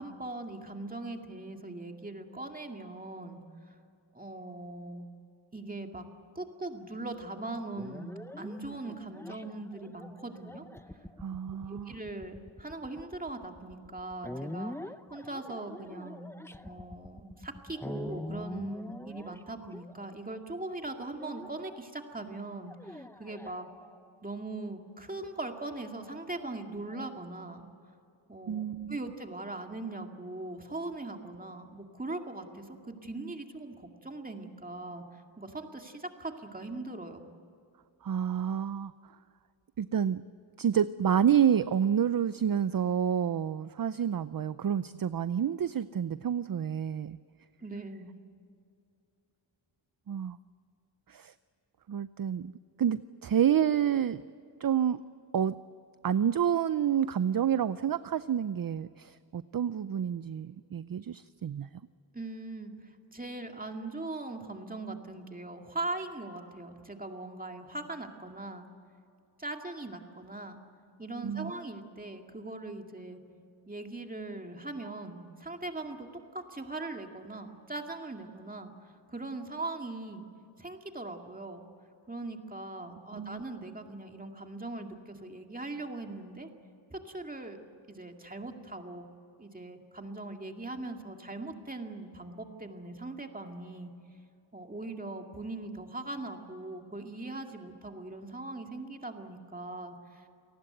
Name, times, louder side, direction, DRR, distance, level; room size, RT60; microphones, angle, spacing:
voice 1, 0.0-3.4 3.7-3.8 4.1-5.1 5.5-6.0 6.3-10.7 11.5-16.3 16.6-23.7 24.2-27.7 28.3-35.0 35.4-37.2 47.6-48.1 62.1-68.7 69.4-70.6 71.0-73.2 73.7-80.2 80.6-81.7 82.1-86.5 86.9-87.6 87.9-89.0 89.4-93.9 94.5-100.3, right 2 dB, 20° right, 4 dB, 2.2 m, -40 dB
sound 1, 7.8-20.4 21.2-21.8 22.6-24.1 25.7-27.1, left 1 dB, 5° left, 0.7 m, -44 dB
voice 2, 11.2-11.9 28.5-29.0 38.0-38.9 39.8-40.2 40.6-47.2 50.1-50.4 51.1-51.3 51.9-54.2 54.6-55.0 55.3-55.6 56.0-61.7 71.2-71.5 83.1-83.4, right 9 dB, 50° right, 15 dB, 0.5 m, -29 dB
29.0 x 19.0 x 7.9 m, 2.5 s
wide cardioid pair, 100°, 45 cm